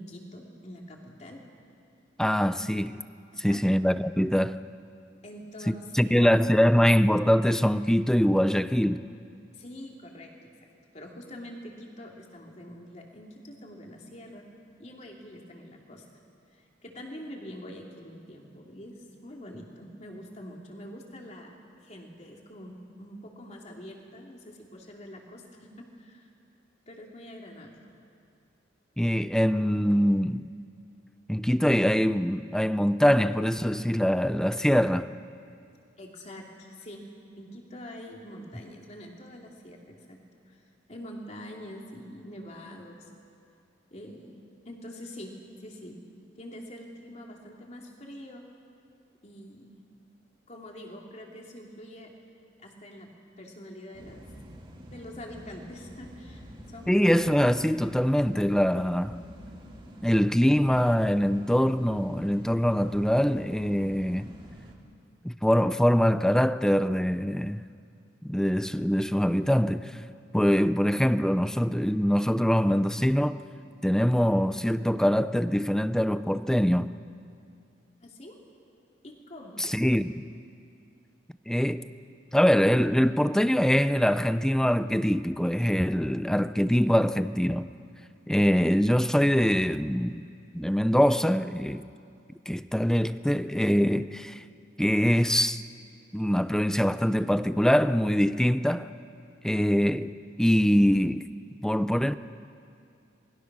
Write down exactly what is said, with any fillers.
Quito, en la capital. Ah, sí, sí, sí, en la capital. Sí, sé que las Entonces, ciudades más importantes son Quito y Guayaquil. sí, correcto, exacto. Pero justamente Quito estamos en la, en Quito estamos en la sierra y en Guayaquil están en la costa. Que también viví en Guayaquil un tiempo y es muy bonito, me gusta mucho. Me gusta la gente, es como un poco más abierta, no sé si por ser de la costa, pero es muy agradable. Y en, en Quito hay, hay, hay montañas, por eso decís la, la sierra. Exacto, sí. En Quito hay montañas, bueno, en toda la sierra, exacto. Hay montañas y nevados. eh, entonces sí, sí, sí. Tiende a ser el clima bastante más frío y, como digo, creo que eso influye hasta en la personalidad de las, de los habitantes. Sí, Son, eso es así totalmente. La, el clima, el entorno, el entorno natural eh, for- forma el carácter de, de, su- de sus habitantes. Pues, por ejemplo, nosotros, nosotros los mendocinos tenemos cierto carácter diferente a los porteños. ¿así? ¿Y cómo? Sí, eh, a ver, el, el porteño es el argentino arquetípico, es el arquetipo argentino. Eh, yo soy de, de Mendoza, eh, que está al este, eh, que es una provincia bastante particular, muy distinta, eh, y por, por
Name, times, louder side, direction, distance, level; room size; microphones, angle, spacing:
voice 1, 0.0-1.4 3.3-3.6 5.2-6.3 9.5-10.3 10.9-14.5 14.8-16.0 16.5-21.5 21.8-26.3 26.9-27.7 36.0-37.0 37.4-40.2 40.5-40.6 40.9-43.1 43.9-44.3 44.6-45.3 45.6-46.0 46.4-48.4 49.2-49.8 50.5-52.1 52.6-53.1 53.4-54.2 54.9-57.1 78.0-78.4 79.0-79.7, equal, 35° left, 3.1 m, -45 dB
voice 2, 2.2-3.0 3.4-4.6 5.7-9.1 29.0-30.5 31.3-35.1 56.9-59.2 60.0-64.3 65.2-67.6 68.2-69.9 70.3-73.4 73.8-76.9 79.6-80.3 81.5-81.9 82.3-87.7 88.3-90.3 90.5-91.8 92.5-94.4 94.8-95.6 96.1-98.9 99.4-101.3 101.6-102.1, equal, 5° left, 0.5 m, -23 dB
sound 1, 53.9-64.7, equal, 30° right, 2.3 m, -47 dB
27.5 x 21.0 x 6.3 m
head